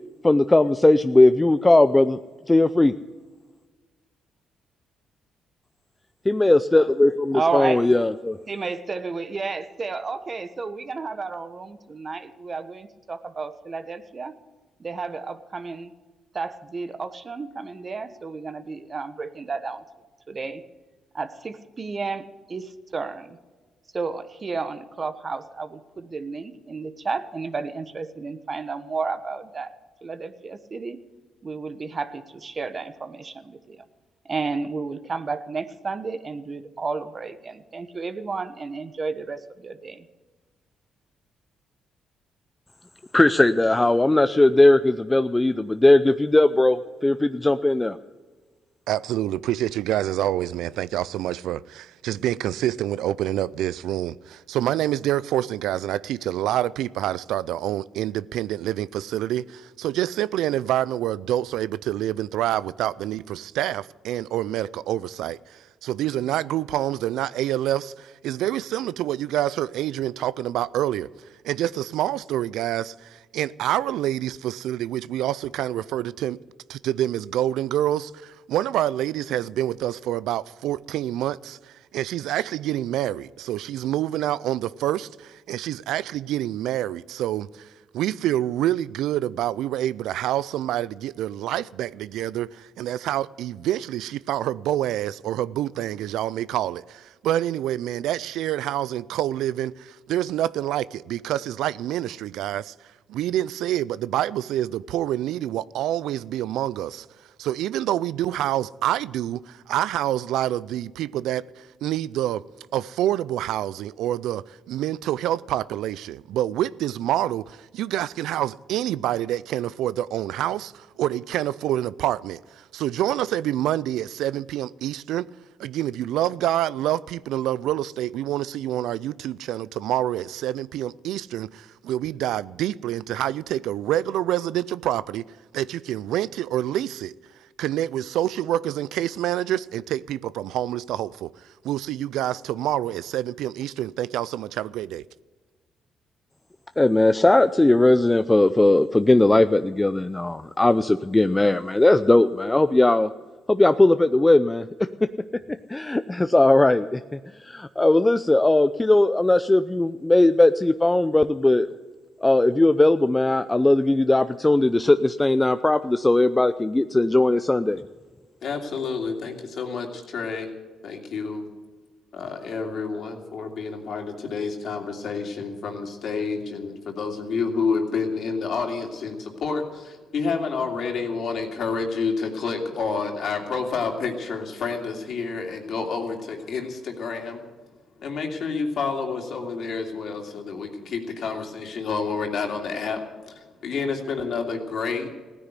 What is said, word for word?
from the conversation, but if you recall, brother, feel free. He may have stepped away from his All phone, right. yeah. So. He may step away. Yes. So, okay, so we're going to have our room tonight. We are going to talk about Philadelphia. They have an upcoming tax deed auction coming there, so we're going to be um, breaking that down today at six p m Eastern. So here on the Clubhouse, I will put the link in the chat. Anybody interested in finding out more about that Philadelphia city, we will be happy to share that information with you. And we will come back next Sunday and do it all over again. Thank you, everyone, and enjoy the rest of your day. Appreciate that, Howard. I'm not sure Derek is available either, but Derek, if you're there, bro, feel free to jump in there. Absolutely. Appreciate you guys as always, man. Thank y'all so much for just being consistent with opening up this room. So my name is Derek Forston, guys, and I teach a lot of people how to start their own independent living facility. So just simply an environment where adults are able to live and thrive without the need for staff and or medical oversight. So these are not group homes. They're not A L Fs. It's very similar to what you guys heard Adrian talking about earlier. And just a small story, guys, in our ladies facility, which we also kind of refer to, to, to them as Golden Girls, one of our ladies has been with us for about fourteen months, and she's actually getting married. So she's moving out on the first, and she's actually getting married. So we feel really good about we were able to house somebody to get their life back together, and that's how eventually she found her Boaz, or her boo thing, as y'all may call it. But anyway, man, that shared housing, co-living, there's nothing like it because it's like ministry, guys. We didn't say it, but the Bible says the poor and needy will always be among us. So even though we do house, I do, I house a lot of the people that need the affordable housing or the mental health population. But with this model, you guys can house anybody that can't afford their own house or they can't afford an apartment. So join us every Monday at seven p m Eastern. Again, if you love God, love people, and love real estate, we want to see you on our YouTube channel tomorrow at seven p m Eastern, where we dive deeply into how you take a regular residential property that you can rent it or lease it, connect with social workers and case managers, and take people from homeless to hopeful. We'll see you guys tomorrow at seven p m Eastern. Thank y'all so much. Have a great day. Hey, man, shout out to your resident for, for, for getting the life back together and uh, obviously for getting married, man. That's dope, man. I hope y'all hope y'all pull up at the wedding, man. That's all right. All right, well, listen, uh, Keto, I'm not sure if you made it back to your phone, brother, but uh, if you're available, man, I'd love to give you the opportunity to shut this thing down properly so everybody can get to enjoying it Sunday. Absolutely. Thank you so much, Trey. Thank you. Uh, everyone for being a part of today's conversation from the stage, and for those of you who have been in the audience in support, if you haven't already, we want to encourage you to click on our profile pictures, friend us here, and go over to Instagram, and make sure you follow us over there as well so that we can keep the conversation going when we're not on the app. Again, it's been another great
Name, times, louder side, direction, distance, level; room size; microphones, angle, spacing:
voice 1, 0.2-2.2 2.5-2.9 6.3-8.4 43.1-48.0 146.8-153.1 153.5-154.7 155.7-161.7 162.2-167.8, left 2 dB, 15° left, 0.5 m, -18 dB
voice 2, 7.3-8.0 8.5-14.3 14.8-15.9 16.3-19.8 20.3-20.6 21.1-23.4 23.9-29.7 30.0-31.0 31.4-33.8 34.2-40.1, right 4 dB, 35° right, 1.1 m, -32 dB
voice 3, 48.9-71.1 71.4-76.4 76.7-87.7 87.9-102.7 103.1-107.1 107.4-112.4 112.7-122.4 122.7-125.3 125.6-135.3 135.5-137.1 137.6-141.3 141.6-145.0, right 12 dB, 85° right, 0.4 m, -27 dB
voice 4, 168.4-170.5 170.8-171.5 172.1-187.4 188.0-195.1, left 4 dB, 65° left, 2.9 m, -29 dB
16.0 x 9.9 x 8.2 m
cardioid pair, 90°, 0 cm